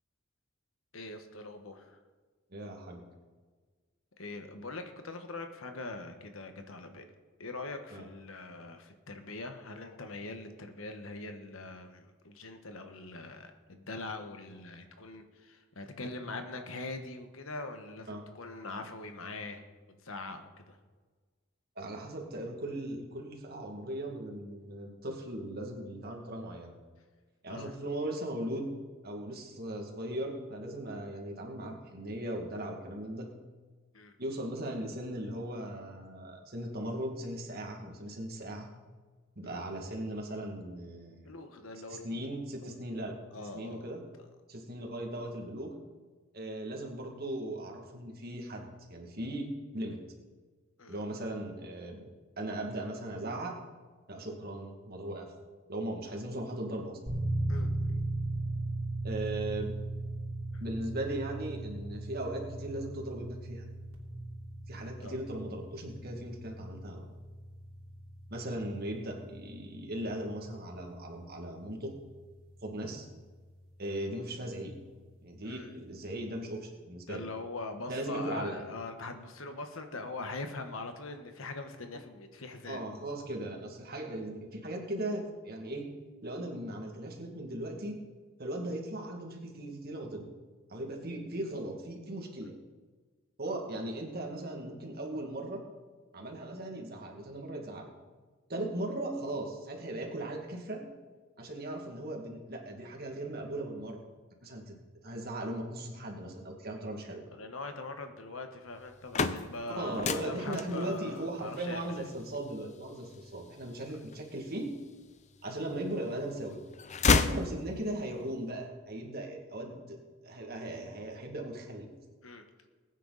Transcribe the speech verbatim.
ايه يا اسطى الاخبار؟ يا حاج. ايه بقول لك، كنت هاخد رايك في حاجه كده جت على بالي. ايه رايك في اه ال- في التربيه؟ هل انت ميال للتربيه اللي هي ال- الجنتل او ال- الدلع، وال تكون تكلم مع ابنك هادي وكده، ولا لازم اه تكون عفوي معاه وتزعق وكده؟ على حسب تقريبا كل كل فئة عمرية من ال- من الطفل لازم يتعامل بطريقة معينة. يعني مثلا اه. الطفل وهو لسه مولود أو لسه صغير فلازم يعني يتعامل معاه بحنية ودلع وكلام من ده. مم. يوصل مثلا لسن اللي هو سن التمرد، سن السقاعة، بنسميه سن السقاعة. يبقى على سن مثلا آه، بلوغ ده اللي ست هو ال... سنين ست سنين لا لا ست سنين اه اه وكده. ت- ست سنين لغاية دوت البلوغ. آه لازم برضو أعرفه إن في حد، يعني في ليميت. اللي هو مم. مثلا آه، انا ابدا مثلا ازعق، لا شكرا الموضوع وقف. لو هم مش عايزين يوصلوا لحد الضرب اصلا. مم. آه، بالنسبه لي يعني ان في اوقات كتير لازم تضرب ابنك فيها. في حالات كتير اه. انت لو ما ضربتوش انت كده في مشكله انت عملتها اهو. مثلا انه يبدا يقل ادبه مثلا على على على مامته قصاد ناس. آه، دي مفيش فيها زعيق. يعني دي مم. الزعيق ده مش اوبشن ده بالنسبه لي. اللي هو ده لازم بصة يجي بالعقل. اه، انت هتبص له بصة، انت هو هيفهم على طول ان في حاجة مستنية في البيت، في حزام. اه خلاص كده، اصل الحاجه في حاجات كده يعني ايه. لو انا ما عملتلهاش ليميت من دلوقتي فالواد ده هيطلع عنده مشاكل كتير لما تكبر. او يبقى في في غلط في في مشكله. هو يعني انت مثلا ممكن اول مره عملها مثلا يتزعق له، ثاني مره يتزعق له، ثالث مره خلاص ساعتها يبقى ياكل علقه كفره. عشان يعرف ان هو بن... لا دي حاجه غير مقبوله بالمره. انك مثلا تت- عايز تزعق لامك نص حد مثلا او تتكلم بطريقه مش حلوه. لان هو يتمرد دلوقتي، فاهم انت، بعدين بقى اه هو قدام احنا احنا حبة دلوقتي هو حرفيا متعرفش هو عامل يعمل زي ايه. الصلصال. دلوقتي هو عامل زي الصلصال، احنا بنشكل بنشكل فيه عشان لما يكبر يبقى ادم سوي. لو سيبناه كده هيعوم بقى، هيبدا اوقات هيبقى هي- هي- هيبدا متخلف.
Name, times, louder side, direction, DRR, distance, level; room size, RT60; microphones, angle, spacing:
voice 1, 0.9-2.0 4.2-7.1 7.4-19.6 19.9-20.8 27.5-27.7 33.9-34.2 39.4-39.6 41.1-42.2 42.6-42.7 43.3-44.3 50.8-51.0 57.5-58.0 60.5-60.6 65.0-65.2 75.4-75.7 77.1-82.8 107.3-112.1 122.2-122.4, left 3 dB, 75° left, 6 dB, 1.4 m, -42 dB
voice 2, 2.5-3.0 7.9-8.1 18.1-18.2 21.8-26.7 27.4-28.7 29.0-33.3 34.2-38.7 39.4-41.3 41.9-43.1 43.5-44.0 44.5-45.7 46.3-50.0 50.9-52.0 52.4-53.5 54.1-55.3 55.7-57.0 59.0-59.7 60.6-63.6 64.7-67.0 68.3-71.9 72.6-73.1 73.8-74.7 75.2-77.2 77.9-78.6 82.7-85.9 86.2-88.0 88.4-90.2 90.7-92.5 93.4-95.6 96.1-97.9 98.5-100.9 101.4-104.0 104.4-104.8 105.0-107.2 109.8-114.7 115.4-116.6 117.1-120.0 120.2-121.9, right 1 dB, 50° right, 1 dB, 2.2 m, -38 dB
sound 1, 57.1-73.8, right 2 dB, 90° right, 2.9 m, -38 dB
sound 2, 108.8-114.8 115.4-116.2 116.5-118.1, left 4 dB, 35° left, 0.6 m, -32 dB
20.5 x 9.3 x 4.1 m, 1.4 s
head